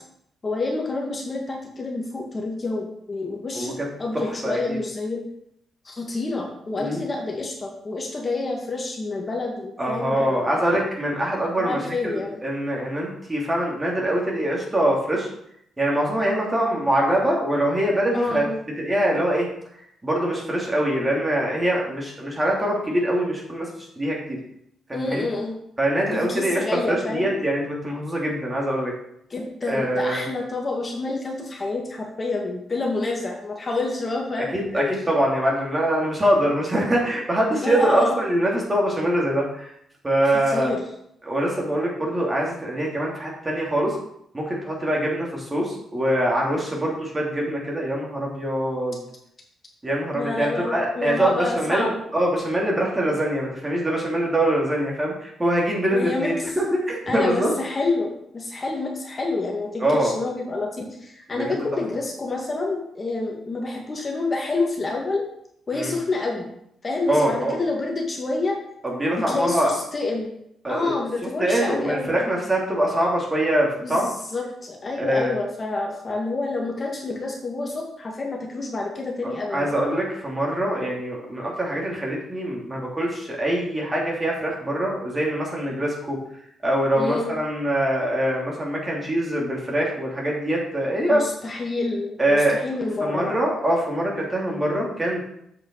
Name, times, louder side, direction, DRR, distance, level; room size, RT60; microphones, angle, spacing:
voice 1, 0.4-5.2 5.8-10.6 11.6-12.4 18.1-18.5 24.9-25.5 26.1-27.4 29.3-35.0 37.6-38.2 40.3-40.8 50.1-51.9 55.9-56.6 57.1-65.2 65.7-66.5 66.8-68.6 69.1-70.3 70.7-72.1 73.8-74.0 74.3-79.7 87.0-87.3 91.1-93.3, left 3 dB, 35° left, 0 dB, 1.9 m, -28 dB
voice 2, 3.5-3.9 4.1-4.8 6.8-7.0 9.8-15.3 15.8-18.4 18.8-19.5 20.0-24.4 24.9-25.2 25.8-28.9 29.6-30.2 34.5-39.7 40.0-40.7 41.2-43.9 44.3-49.0 49.8-57.5 59.8-60.2 61.3-61.6 65.7-66.0 67.1-67.6 68.8-69.7 70.6-70.9 71.4-74.1 75.0-75.3 79.5-86.2 86.6-91.2 92.2-92.6 93.0-95.2, right 1 dB, 20° right, -2 dB, 3.2 m, -24 dB
7.7 x 5.9 x 4.8 m, 0.74 s
cardioid pair, 70°, 0 cm